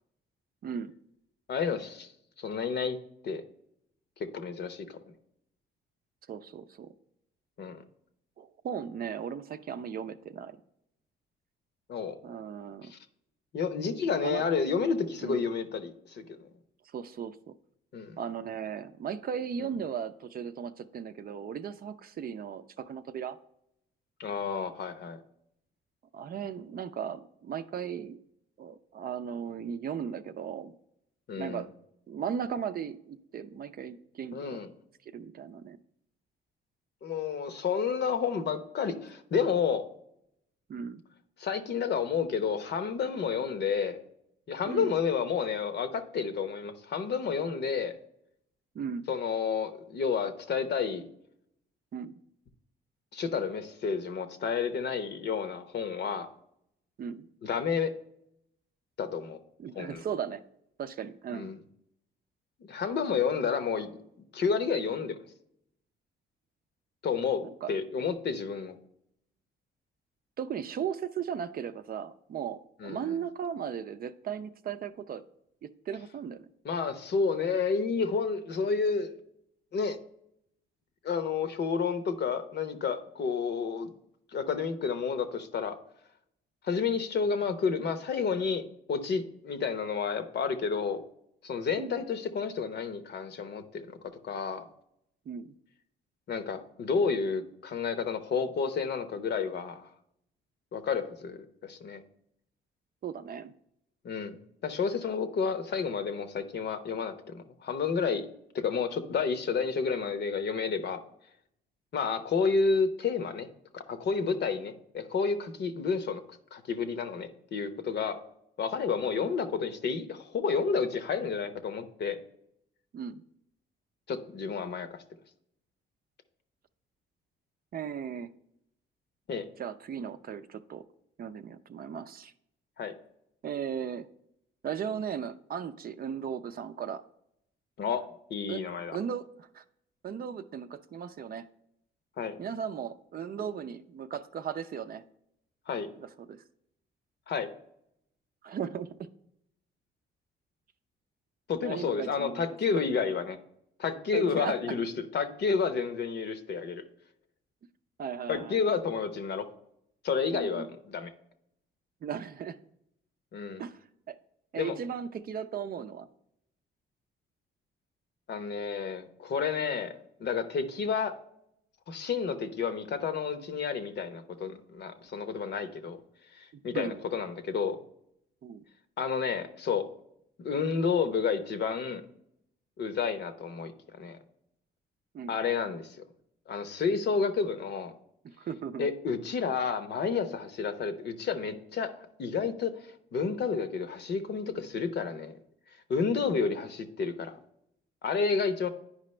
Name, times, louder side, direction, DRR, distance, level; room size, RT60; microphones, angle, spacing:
voice 1, 1.5-2.1 2.4-3.0 3.2-3.4 4.3-5.0 7.6-7.8 11.9-12.2 12.8-13.0 13.5-16.5 17.9-18.2 24.2-25.2 31.3-31.7 34.3-34.7 37.0-39.8 41.4-44.0 44.5-48.0 49.1-51.1 53.1-56.3 57.4-57.9 59.0-59.4 59.8-60.0 61.3-61.6 62.6-63.9 64.3-65.2 67.0-67.4 67.7-68.8 72.8-73.2 76.6-79.1 79.7-80.0 81.0-83.9 84.3-85.8 86.6-88.6 88.9-91.0 91.4-94.0 94.2-94.6 96.3-99.9 100.7-102.0 104.0-108.3 108.5-111.0 111.9-113.5 113.7-116.2 116.5-118.2 118.6-122.2 124.1-125.0 129.3-129.5 132.8-132.9 137.8-138.0 138.3-139.0 142.2-142.4 145.7-145.9 147.3-147.5 151.5-153.4 153.8-156.8 158.3-159.5 160.0-161.1 163.3-163.6 164.5-164.7 168.3-169.9 170.2-171.1 171.9-176.0 176.4-177.8 179.0-179.9 180.4-182.0 182.8-184.2 185.3-185.9 186.5-187.9 188.8-191.9 192.2-192.7 193.1-195.3 195.9-197.4 198.0-198.7, left 5 dB, 60° left, 9 dB, 0.8 m, -30 dB
voice 2, 6.3-6.9 8.4-10.6 12.2-12.9 14.2-14.4 15.2-15.5 16.9-17.5 18.2-23.4 26.1-28.2 28.6-30.7 31.4-31.7 32.1-34.6 35.1-35.8 40.7-41.0 43.4-43.5 44.7-44.9 48.7-49.1 51.9-52.1 57.0-57.3 59.6-60.4 60.8-61.5 67.4-67.7 70.4-75.2 75.6-76.5 91.8-92.0 95.3-95.5 103.0-103.5 119.1-119.3 122.9-123.2 127.7-128.3 129.6-130.8 131.2-132.3 133.4-134.1 134.6-137.0 138.5-138.6 138.9-139.6 140.0-141.5 142.4-145.0 146.0-146.4 148.4-149.1 151.6-152.4 152.7-152.8 154.1-154.6 158.0-158.7 160.3-160.7 162.0-162.6 163.6-163.8 164.1-164.2 164.5-166.1 176.5-177.0 178.4-178.6 185.1-185.4 188.4-188.9, right 8 dB, 50° right, 10 dB, 0.5 m, -37 dB
9.7 x 5.0 x 3.2 m, 0.75 s
cardioid pair, 90°, 20 cm